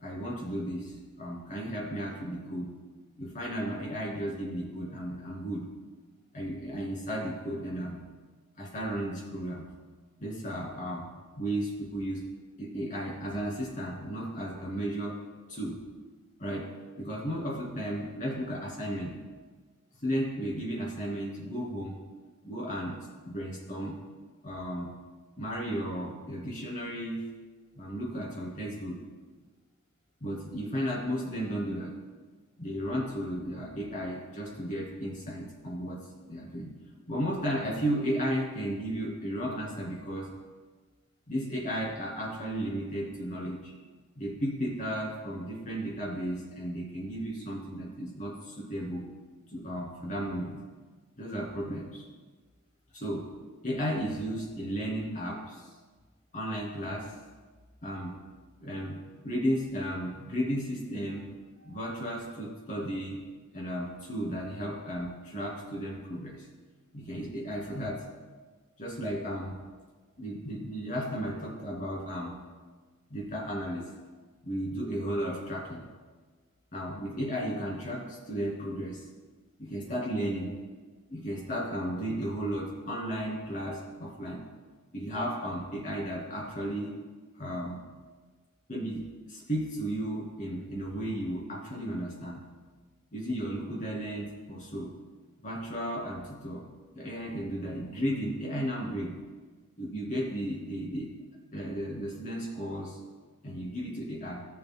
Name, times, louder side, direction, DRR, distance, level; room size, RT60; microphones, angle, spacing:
voice 1, 0.0-2.7 3.2-5.7 6.3-8.0 8.6-9.7 10.2-11.1 11.4-12.2 12.6-15.2 15.5-15.8 16.4-16.7 17.0-19.2 20.0-22.0 22.4-23.0 23.2-24.0 24.4-24.9 25.4-27.2 27.8-29.0 30.2-31.9 32.6-36.0 36.3-36.7 37.1-40.3 41.3-43.7 44.2-49.1 49.5-50.6 51.2-52.0 52.9-53.2 53.6-55.7 56.3-57.1 57.8-58.1 58.6-61.3 61.6-63.2 63.5-66.5 66.9-68.0 68.8-69.6 70.2-72.4 73.1-73.9 74.4-75.9 76.7-79.0 79.6-80.6 81.1-84.5 84.9-86.9 87.3-87.8 88.7-92.4 93.1-94.9 95.4-96.6 96.9-99.2 99.8-101.1 101.5-103.0 103.4-104.4, equal, 40° left, -3 dB, 2.5 m, -34 dB
17.5 x 6.8 x 2.3 m, 1.4 s
head